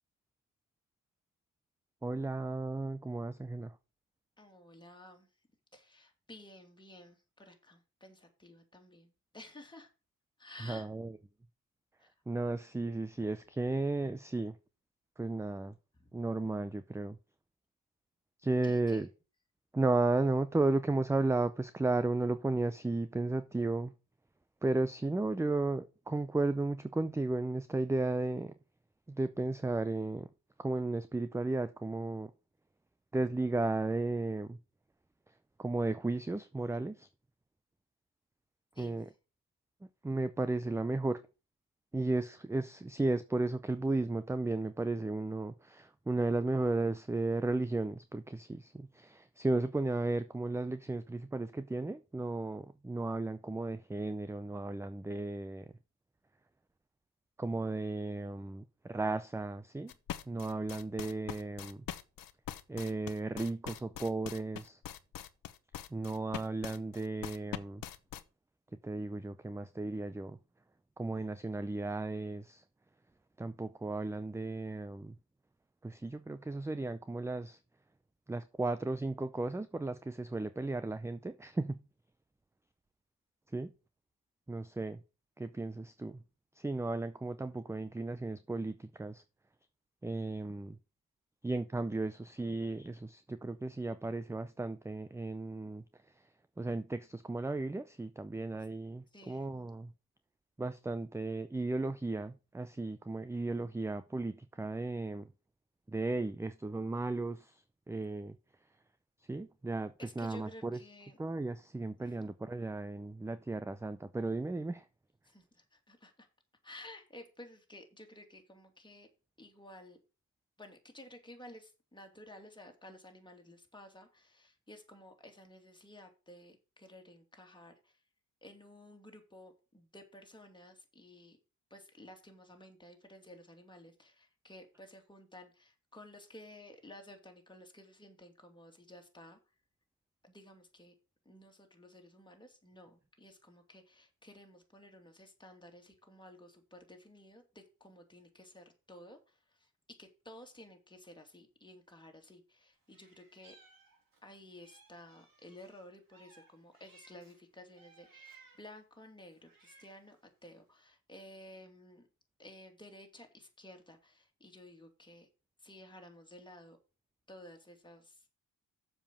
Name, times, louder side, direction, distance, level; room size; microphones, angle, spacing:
voice 1, 2.0-3.8 10.6-11.1 12.3-14.6 15.2-15.8 16.1-17.2 18.4-19.1 19.7-23.9 24.6-28.5 29.1-30.3 30.6-32.3 33.1-34.6 35.6-37.1 38.8-39.0 40.0-41.2 41.9-55.7 57.4-59.9 60.3-61.8 62.7-64.8 65.9-67.8 68.8-70.4 71.0-72.6 73.4-75.2 75.8-77.6 78.3-81.8 83.5-83.7 84.5-85.0 85.4-86.2 86.6-89.2 90.0-90.8 91.4-95.8 96.6-99.9 100.6-105.3 105.9-108.4 109.3-110.8 111.2-114.8, right 2 dB, 5° right, 0.5 m, -34 dB
voice 2, 4.4-5.3 5.7-9.9 10.4-10.9 12.0-12.1 13.2-13.3 16.0-16.1 18.6-19.1 38.7-39.0 99.1-99.5 110.0-111.2 112.0-112.3 115.2-116.3 116.6-119.1 119.4-120.0 120.6-128.0 128.4-131.4 131.7-139.4 140.2-140.9 141.2-153.6 154.2-160.2 160.4-162.1 162.4-165.3 165.6-166.8 167.3-168.3, left 1 dB, 10° left, 2.6 m, -54 dB
sound 1, 59.9-68.2, left 11 dB, 60° left, 0.9 m, -43 dB
Meow, 152.9-154.3 154.6-157.4 157.8-158.8 159.3-160.1, right 4 dB, 60° right, 3.4 m, -61 dB
7.2 x 5.4 x 6.9 m
cardioid pair, 85°, 38 cm